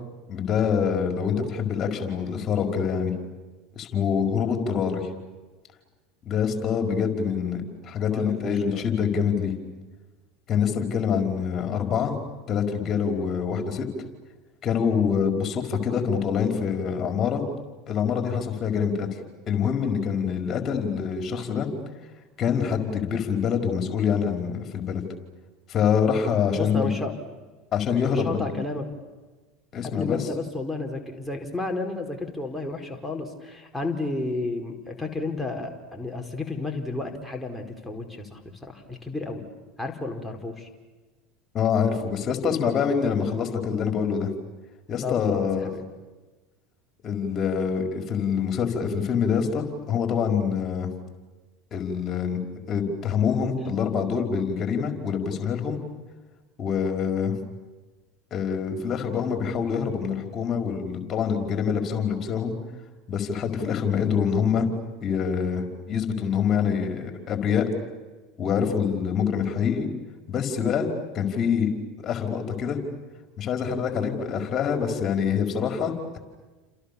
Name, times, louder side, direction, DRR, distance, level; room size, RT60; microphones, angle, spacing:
voice 1, 0.3-3.1 3.7-5.1 6.2-9.5 10.5-12.1 12.5-13.9 14.6-17.4 17.9-19.1 19.5-21.7 22.4-25.0 25.7-26.9 27.7-28.6 29.7-30.2 41.5-44.3 44.9-45.7 47.0-50.9 51.7-52.4 52.7-55.8 56.6-57.3 58.3-62.5 63.1-64.7 65.0-67.7 68.4-69.9 70.3-70.9 71.1-71.7 72.0-72.8 73.4-76.2, left 7 dB, 40° left, 5 dB, 5.1 m, -25 dB
voice 2, 8.1-8.8 26.6-27.1 28.0-28.9 29.8-39.4 39.8-40.7 45.0-45.8, left 3 dB, 5° left, 2 dB, 4.6 m, -32 dB
30.0 x 27.5 x 7.2 m, 1.3 s
hypercardioid pair, 75°, 0 cm